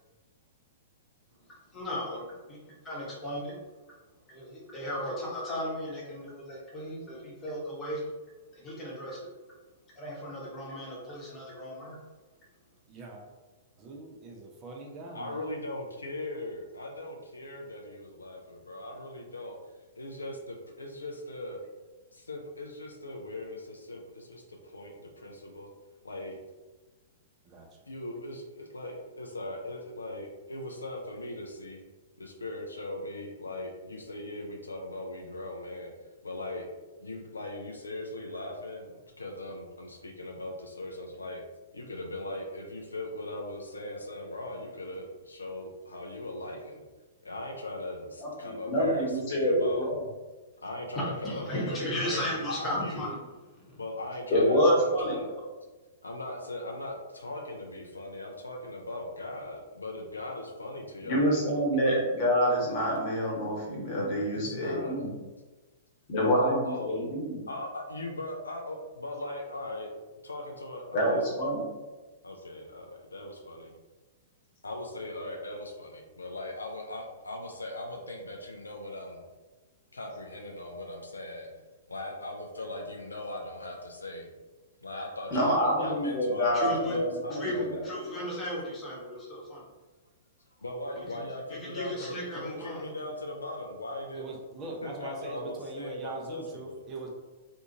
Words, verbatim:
No, he kind of explained it. They have auto- autonomy and they can do as they please. If he felt the way, then he can address it. It ain't for another grown man to police another grown man. Yeah, Zoo is a funny guy, I man. really don't care. I don't care that he was laughing, bro. I really don't. It's just the. It's just the. Simp, it's just the awareness. The simp, It's just the point. The principle. Like Gotcha. you. It's. It's like. It's like. It's like. It was something for me to see. The spirit showed me. Like you say, yeah, we talk about we grown man, but like you, like you seriously laughing because I'm. I'm speaking about the source. I was like, you could have been like, if you felt what I was saying, something wrong, you could have showed how you were liking. I ain't trying to come up None here of and you speak said it was about. wrong. I ain't trying to come up here But and you did say it was kind of funny. Well, I ain't It trying to. was funny. I'm, I'm not saying I'm not talking to be funny. I'm talking about God. But if God is funny to you, You were saying that God is not male nor female. Then you it's said not. Eve. Then why did you say Eve? Uh, you, but, I, but like, all right, talking to a. That was funny. Okay, all right, that was funny. I would say, all right, that was funny, but like, I would, I, I would say, I would think that you know what I'm comprehending on what I'm saying. Like, I would feel like you know I don't have to say. Like, I thought No, you I you believe meant that to God is Truthfully, male. understand truthfully, that. truthfully understand what you're saying, but it's still funny. But why, You why can, y'all you keep can, it you down can to slick you and can move kick on. me down to the bottom? Why It did was look. That's why I say it's between you and Yazoo, Truth. It was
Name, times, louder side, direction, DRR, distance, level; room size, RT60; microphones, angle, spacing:
voice 1, 1.7-3.5 4.3-8.0 8.5-9.3 10.0-12.0 50.9-53.1 53.6-53.8 86.5-87.0 87.3-89.6 91.5-92.9, left 1 dB, 20° left, -5 dB, 1.0 m, -35 dB
voice 2, 12.9-13.3 13.8-15.5 27.4-27.7 94.1-97.1, right 2 dB, 30° right, -1 dB, 0.5 m, -42 dB
voice 3, 15.1-19.6 20.0-21.6 22.1-25.7 26.0-26.4 27.9-31.8 32.2-35.9 36.2-36.7 37.0-41.4 41.7-46.8 47.2-49.9 50.6-53.1 53.8-55.3 56.0-62.0 64.3-65.1 66.2-66.9 67.5-69.9 70.2-71.2 72.2-73.7 74.6-79.2 79.9-81.5 81.9-84.3 84.8-87.9 90.6-94.4 94.8-96.8, left 1 dB, 85° left, 1 dB, 0.4 m, -39 dB
voice 4, 48.7-50.0 54.3-55.4 61.1-65.1 66.1-67.4 70.9-71.7 85.3-86.6 86.9-87.6, equal, 45° left, -3 dB, 1.1 m, -26 dB
2.6 x 2.4 x 2.7 m, 1.2 s
figure-of-eight pair, 110°, 0 cm